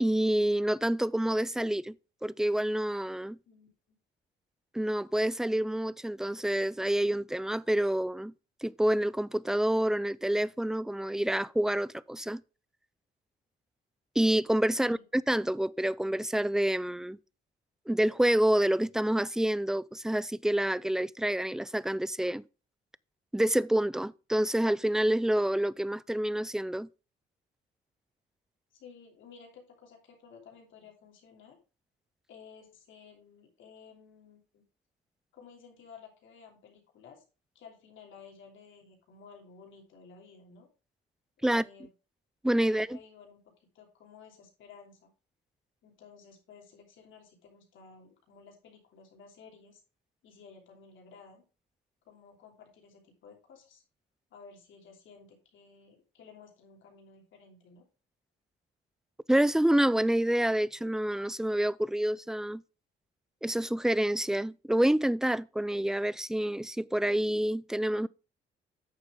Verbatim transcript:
y no tanto como de salir, porque igual no, no puede salir mucho, entonces ahí hay un tema, pero tipo en el computador o en el teléfono, como ir a jugar otra cosa. Y conversar, no es tanto, po, pero conversar de, mm, del juego, de lo que estamos haciendo, cosas así que la, que la distraigan y la sacan de ese, de ese punto. Entonces al final es lo, lo que más termino haciendo. Sí, mira que otra cosa que de pronto también podría funcionar es el, em, como incentivarla a que vean películas que al final a ella le deje como algo bonito de la vida, ¿no? Claro, Eh, buena idea. que vivan un poquito como esa esperanza. Entonces puedes seleccionar si te gustan como las películas o las series y si a ella también le agradan, como compartir ese tipo de cosas. A ver si ella siente que, que le muestran un camino diferente, ¿no? Claro, esa es una buena idea, de hecho no, no se me había ocurrido esa, esa sugerencia. Lo voy a intentar con ella, a ver si, si por ahí tenemos.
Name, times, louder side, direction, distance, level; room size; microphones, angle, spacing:
voice 1, 0.0-1.9 2.2-3.4 4.7-8.3 8.6-12.4 14.2-17.2 17.9-22.4 23.3-26.9 41.4-41.6 42.4-43.0 59.3-62.6 63.4-68.1, right 1 dB, 5° right, 0.3 m, -28 dB
voice 2, 28.7-31.6 32.3-34.6 35.3-37.2 37.5-40.7 41.4-41.9 42.6-45.1 45.8-49.8 50.2-51.4 52.0-53.8 54.3-57.9, left 5 dB, 75° left, 2.9 m, -54 dB
9.1 x 6.7 x 3.7 m
cardioid pair, 90°, 20 cm